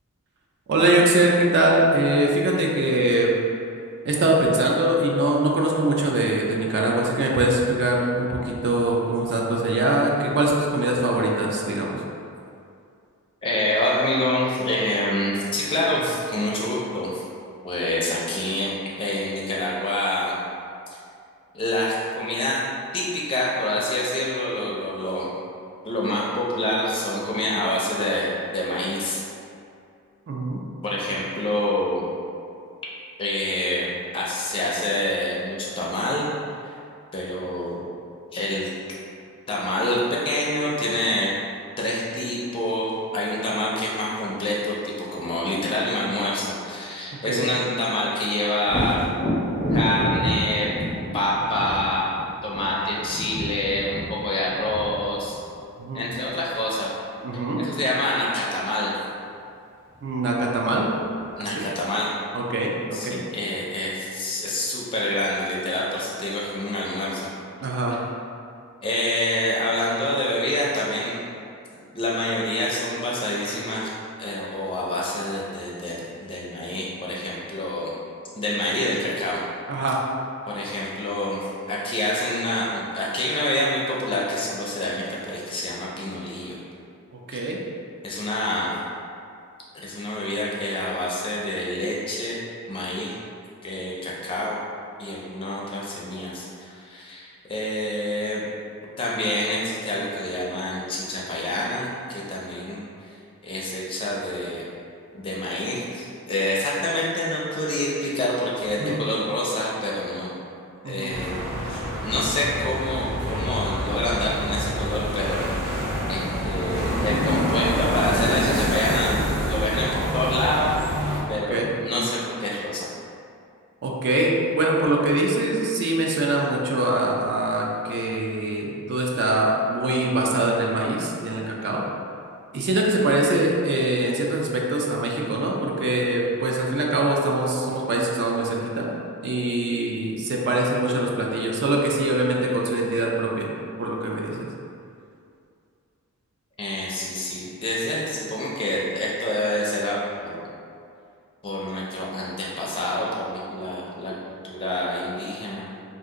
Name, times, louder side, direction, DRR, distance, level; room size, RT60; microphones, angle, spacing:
voice 1, 0.7-3.3 4.0-12.0 30.3-30.6 47.3-47.5 55.8-56.0 57.2-57.6 60.0-60.9 61.4-61.7 62.3-63.2 67.6-68.0 79.7-80.0 87.3-87.6 108.8-109.0 110.8-111.1 121.5-121.7 123.8-131.8 132.5-138.9 139.2-143.5 143.8-144.5, right 1 dB, 50° right, -1 dB, 0.4 m, -23 dB
voice 2, 13.4-17.2 17.6-20.4 20.9-21.0 21.5-22.6 22.9-25.3 25.8-29.2 30.8-32.0 33.2-36.3 36.6-36.8 37.1-37.8 38.3-38.7 39.5-41.3 41.8-49.1 49.7-50.7 51.1-52.1 52.4-55.4 55.9-56.9 57.5-58.9 61.4-62.1 62.9-67.3 68.8-71.2 71.7-73.9 74.2-77.9 78.4-79.4 80.5-81.4 81.7-86.6 87.4-87.5 88.0-88.7 89.7-92.4 92.7-93.1 93.6-94.6 95.0-98.4 99.0-103.2 103.4-104.6 105.1-110.3 110.8-120.7 121.3-122.9 146.6-150.5 151.4-155.7, left 1 dB, 25° left, -4 dB, 0.4 m, -27 dB
Thunder, 48.6-56.3 59.9-60.0 60.5-61.4, equal, 15° right, 0.7 m, -29 dB
sound 1, 111.1-121.2, equal, 70° right, 1.0 m, -26 dB
2.7 x 2.4 x 3.6 m, 2.4 s
head